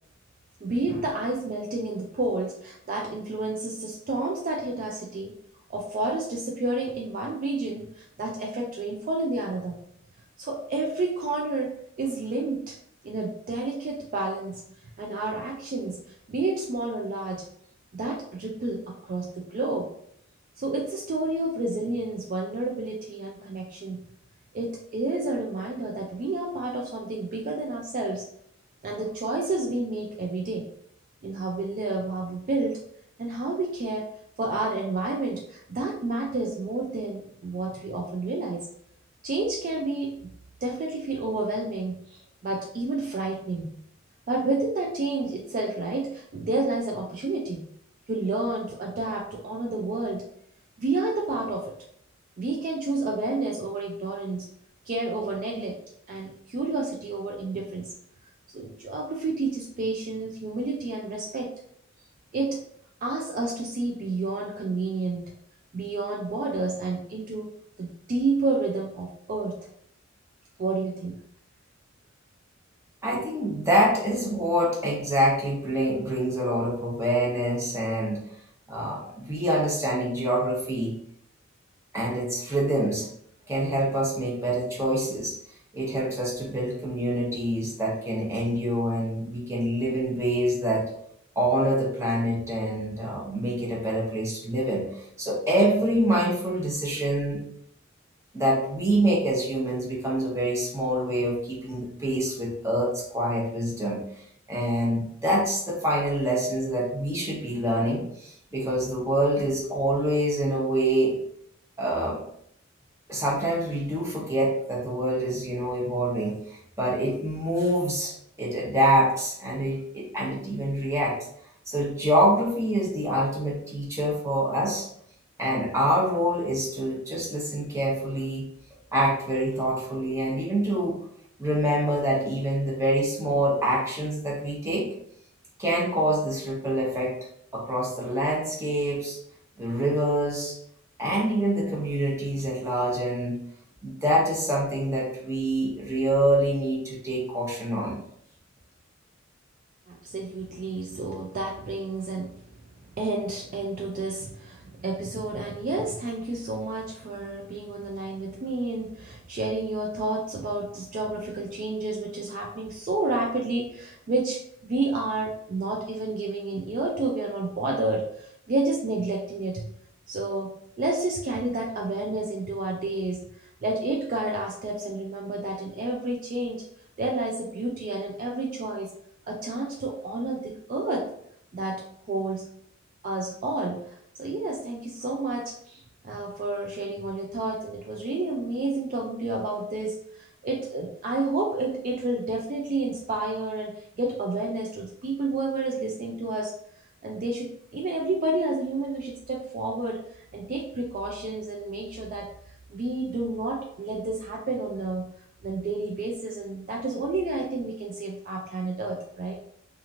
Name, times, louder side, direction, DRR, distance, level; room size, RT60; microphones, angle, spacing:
voice 1, 0.6-5.3 5.7-9.8 10.4-12.7 13.0-14.6 15.0-16.0 16.3-17.4 17.9-19.9 20.6-24.0 24.5-28.3 28.8-30.7 31.2-32.8 33.2-34.1 34.4-38.7 39.2-40.3 40.6-43.7 44.3-47.6 48.1-50.3 50.8-51.7 52.4-54.5 54.9-55.7 56.1-57.9 58.5-61.5 62.3-62.6 63.0-65.2 65.7-67.5 67.8-69.6 70.6-71.2 73.1-73.3 149.9-152.3 153.0-169.7 170.1-176.6 177.0-178.9 179.3-181.1 181.5-182.5 183.0-196.5 197.0-202.3 202.7-205.1 205.4-209.4, right 2 dB, 45° right, -1 dB, 0.3 m, -30 dB
voice 2, 73.0-78.2 78.7-81.0 81.9-83.1 83.5-85.4 85.7-90.9 91.4-97.4 98.3-104.0 104.5-111.2 111.8-112.2 113.1-121.2 121.7-124.9 125.4-128.4 128.9-131.0 131.4-134.9 135.6-137.2 137.5-139.2 139.6-140.6 141.0-143.3 143.8-148.0, right 1 dB, 15° right, -4 dB, 0.8 m, -26 dB
2.9 x 2.4 x 2.5 m, 0.68 s
head